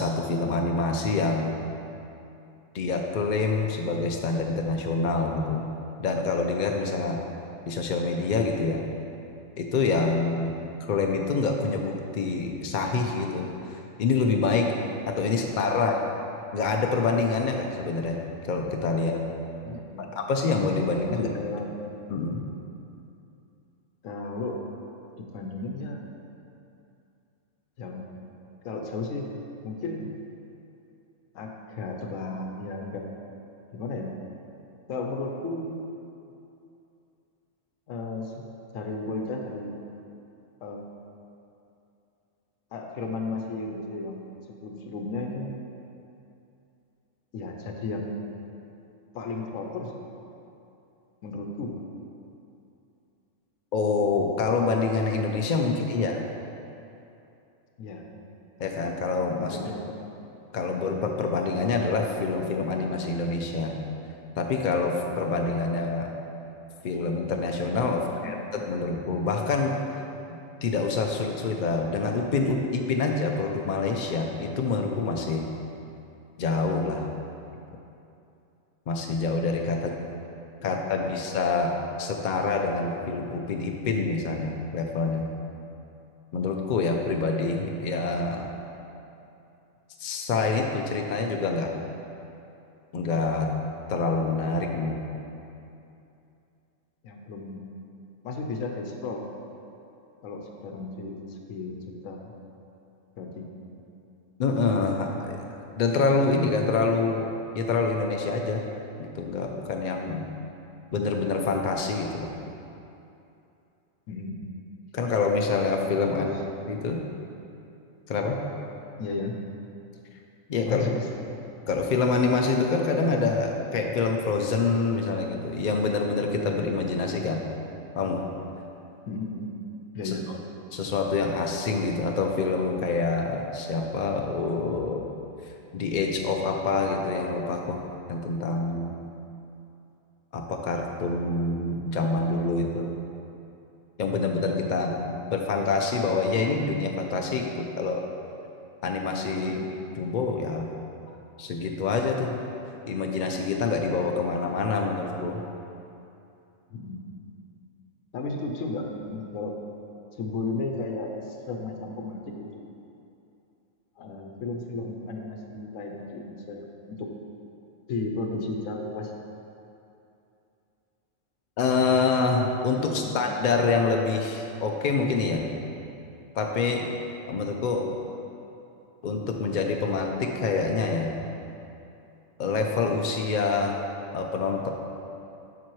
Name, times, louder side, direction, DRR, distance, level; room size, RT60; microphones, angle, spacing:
voice 1, 0.0-1.6 2.7-5.7 6.0-7.2 7.7-8.8 9.6-10.5 10.8-14.7 15.1-16.0 16.5-18.2 18.5-19.2 20.0-21.3 22.1-22.5 53.7-56.2 58.6-59.6 60.5-63.8 64.4-66.1 66.8-69.8 70.6-75.5 76.4-77.1 78.9-79.9 80.6-81.7 82.0-85.2 86.3-88.5 90.0-91.7 92.9-93.5 93.9-95.0 104.4-105.4 105.8-107.3 107.6-108.6 109.0-110.2 110.9-112.3 114.9-116.3 116.7-117.0 118.1-118.4 120.5-120.8 121.7-127.5 127.9-128.3 130.0-130.2 130.7-135.1 135.7-137.8 138.1-138.9 140.3-143.0 144.0-148.0 148.8-149.6 150.0-150.7 151.4-152.4 152.9-155.4 171.6-175.5 176.4-176.9 177.2-177.9 179.0-181.1 182.4-183.8 184.1-184.7, left 4 dB, 70° left, 2 dB, 0.4 m, -26 dB
voice 2, 15.4-15.8 19.6-20.1 21.1-21.7 24.0-24.6 25.2-26.0 27.8-28.0 28.6-29.3 29.6-30.1 31.3-33.0 33.7-34.1 34.9-35.7 37.9-38.4 38.7-39.7 40.6-40.9 42.7-44.3 44.6-45.6 47.3-48.1 49.1-49.9 51.2-51.8 57.8-58.1 59.4-60.1 67.9-68.4 97.0-97.6 98.2-99.3 100.2-102.3 103.2-103.5 114.1-114.5 116.1-116.4 119.0-119.4 120.6-121.1 129.1-129.5 129.9-130.3 149.3-149.7 151.1-151.2 156.7-157.0 158.1-159.5 160.1-162.5 164.0-167.1 167.9-169.1 173.0-173.2, left 3 dB, 90° left, 2 dB, 1.0 m, -34 dB
7.2 x 6.2 x 3.1 m, 2.7 s
omnidirectional pair, 1.3 m